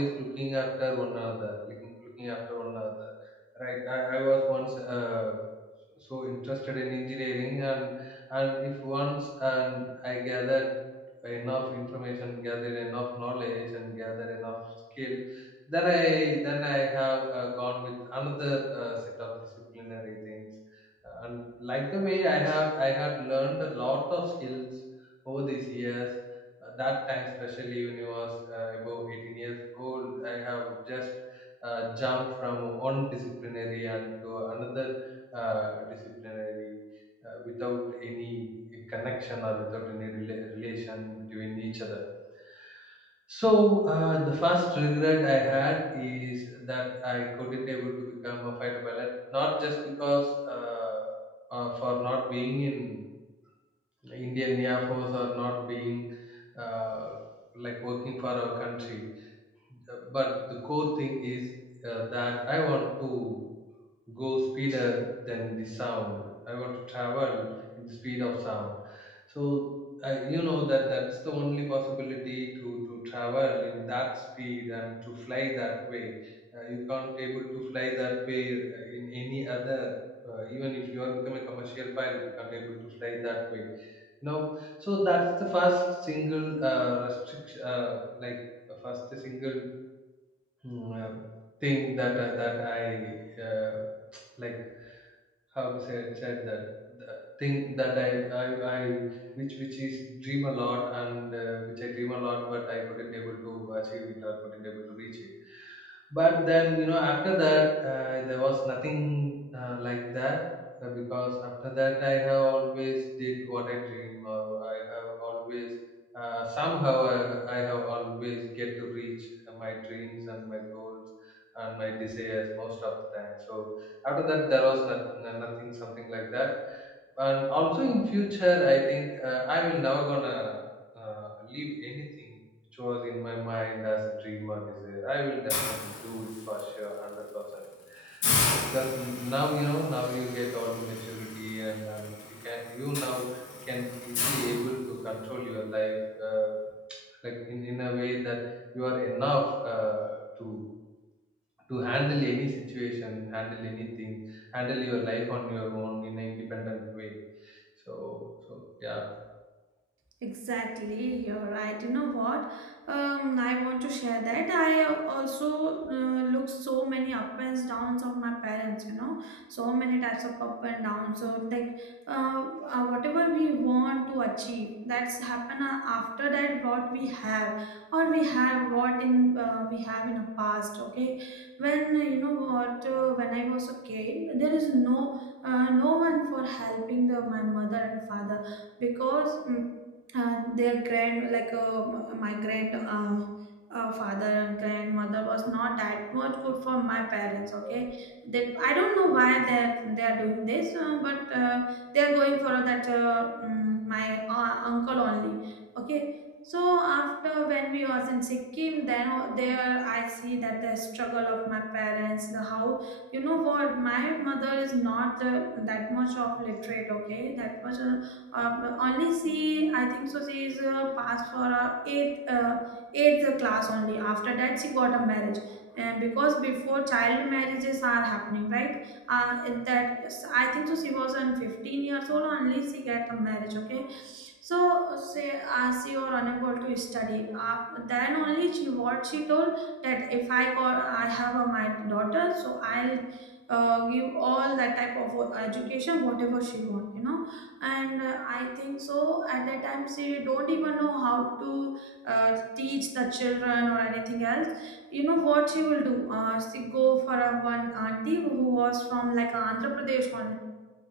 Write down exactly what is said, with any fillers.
is looking after one another, looking, looking after one another, right? I, I was once uh, so interested in engineering, and and if once and I gathered enough information, gathered enough knowledge, and gathered enough skill, then i then i have uh, gone with another uh, set of disciplinary things. Uh, and like the way i have i had learned a lot of skills over these years. Uh, that time, especially when I was uh, above eighteen years old, I have just uh, jumped from one disciplinary and to another uh, disciplinary, uh, without any connection or without any rela- relation between each other. So uh, the first regret I had is that I couldn't able to become a fighter pilot, not just because uh, uh, for not being in Indian Air Force or not being uh, like working for our country. Uh, but the core thing is uh, that I want to go speeder than the sound. I want to travel in the speed of sound. So I, you know that that's the only possibility to to travel in that speed and to fly that way. Uh, you can't able to fly that way uh, in any other. Uh, even if you are become a commercial pilot, you can't able to fly that way. You know, so that's the first single uh, restriction, uh, like uh, first single mm, uh, thing that uh, that I uh, like, how to say it, said that the thing that I, I I which which is dream a lot, and uh, which I dream a lot, but I couldn't able to achieve it or couldn't able to reach it. But then, you know, after that uh, there was nothing uh, like that, uh, because after that I have always did what I dream, or I have always uh, somehow I, I have always get to reach uh, my dreams and my goals and my desires most of the time. So after that there was not, no- nothing something like that. And also in future I think uh, I will never gonna uh, leave anything which was in my mind as a dream or desire. I will definitely do it for sure, one hundred percent. Because n- now, you know, now you get all the maturity, and, and you can you now can easily able to control your life, uh, like in in a way that you are enough uh, to to handle any situation, handle anything, handle your life on your own in an independent way. So so yeah. Exactly, you're right. You know what? Um, I want to share that I also uh, look so many up and downs of my parents. You know, so many types of up and downs. So like, uh, uh, whatever we want to achieve, that's happen uh, after that. What we have, or we have what in uh, we have in a past. Okay, when uh, you know what? Uh, when I was a kid, there is no uh, no one for helping the my mother and father because. mm uh, their grand like uh, m- my grand uh, uh, father and grandmother was not that much good for my parents. Okay, they, I don't know why that they are doing this, uh, but uh, they are going for that uh, mm, my uh, uncle only. Okay, so after when we was in Sikkim, then o- there I see that the struggle of my parents, the how, you know what, my mother is not the, that much of literate. Okay, that much uh, uh, only she, I think so, she is uh, passed for a eighth uh, eighth class only. After that she got a marriage, and because before child marriages are happening, right? uh that I think so she was on fifteen years old only she get a marriage. Okay, so uh, say as you are unable to study, uh, then only she what she told, that if I got I have a my daughter, so I'll uh, give all that type of uh, education whatever she want, you know. And uh, I think so at that time she don't even know how to uh, teach the children or anything else. You know what she will do, uh, she go for a one auntie who was from like Andhra Pradesh only.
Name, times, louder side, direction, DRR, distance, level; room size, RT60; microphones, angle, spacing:
voice 1, 0.0-3.1 3.5-5.4 6.1-10.7 11.2-14.6 15.0-19.4 19.7-20.5 21.0-24.8 25.3-26.1 26.6-36.8 37.2-38.5 38.9-42.0 42.4-43.0 43.3-51.2 51.5-53.0 54.0-57.2 57.5-59.3 59.7-61.5 61.8-63.4 64.1-67.5 67.8-69.7 70.0-83.9 84.2-88.4 88.7-89.7 90.6-91.2 91.6-93.9 94.4-95.0 95.5-110.5 110.8-115.7 116.1-121.0 121.5-130.7 130.9-132.4 132.8-146.6 146.9-150.6 151.7-157.2 157.4-159.1 197.6-197.9 233.8-233.9, equal, 5° right, -4 dB, 0.5 m, -31 dB
Hiss, 135.5-136.6 137.1-137.3 137.6-137.7 138.2-145.3, left 4 dB, 80° left, 0.5 m, -34 dB
voice 2, 160.2-185.1 185.4-189.6 190.1-193.3 193.7-206.1 206.4-222.6 222.9-225.4 225.7-228.7 229.1-243.0 243.5-260.3, right 3 dB, 90° right, 4 dB, 0.4 m, -28 dB
4.0 x 2.4 x 2.4 m, 1.2 s
head